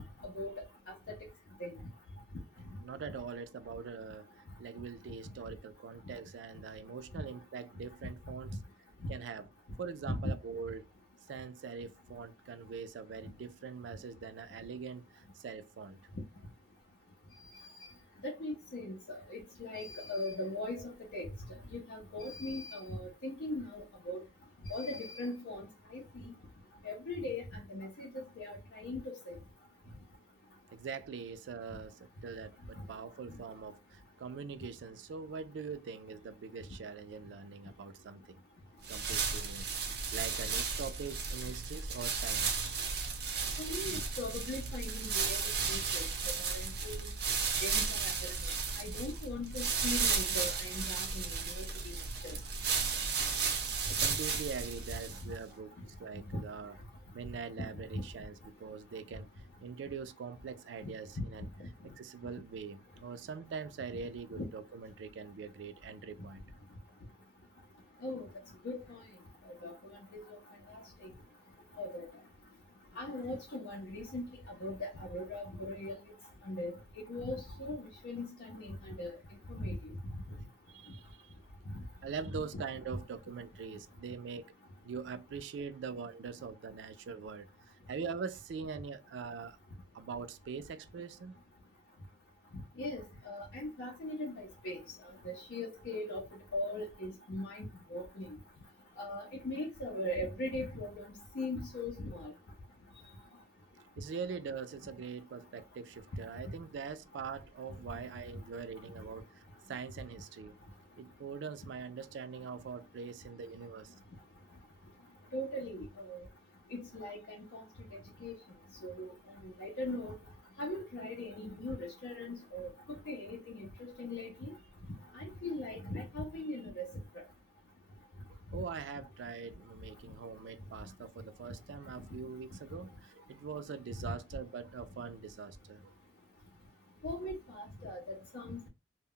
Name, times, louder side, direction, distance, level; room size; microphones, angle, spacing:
voice 1, 0.2-0.6 0.9-1.0 1.6-1.7 10.1-10.2 17.4-17.9 18.2-21.3 21.7-24.2 24.6-26.3 26.8-29.4 43.6-46.1 46.4-47.0 47.6-48.3 48.7-52.0 52.2-52.3 57.6-57.7 57.9-58.0 60.8-60.9 61.2-61.3 64.4-64.5 68.0-68.3 68.6-69.0 69.6-69.7 70.1-70.4 70.7-70.8 71.8-72.1 73.0-76.0 76.5-76.8 77.0-79.1 79.5-79.9 82.3-82.6 92.8-94.8 95.2-96.3 96.5-97.7 97.9-98.3 99.0-101.0 101.3-102.3 115.3-116.2 116.7-117.6 118.2-118.3 118.8-119.1 119.4-120.1 120.6-124.5 125.1-126.9 127.2-127.3 137.0-138.7, left 1 dB, 85° left, 0.6 m, -40 dB
voice 2, 2.8-8.6 9.1-9.5 9.8-10.9 11.3-16.0 30.7-38.2 38.9-39.7 40.1-42.6 45.4-45.5 53.9-56.8 57.1-61.5 62.0-66.4 80.7-81.3 82.0-84.5 84.8-89.6 89.9-91.3 104.0-110.6 111.0-113.9 128.3-135.9, right 5 dB, 85° right, 0.3 m, -43 dB
sound 1, 38.8-55.4, right 5 dB, 60° right, 0.7 m, -34 dB
2.2 x 2.0 x 3.6 m
head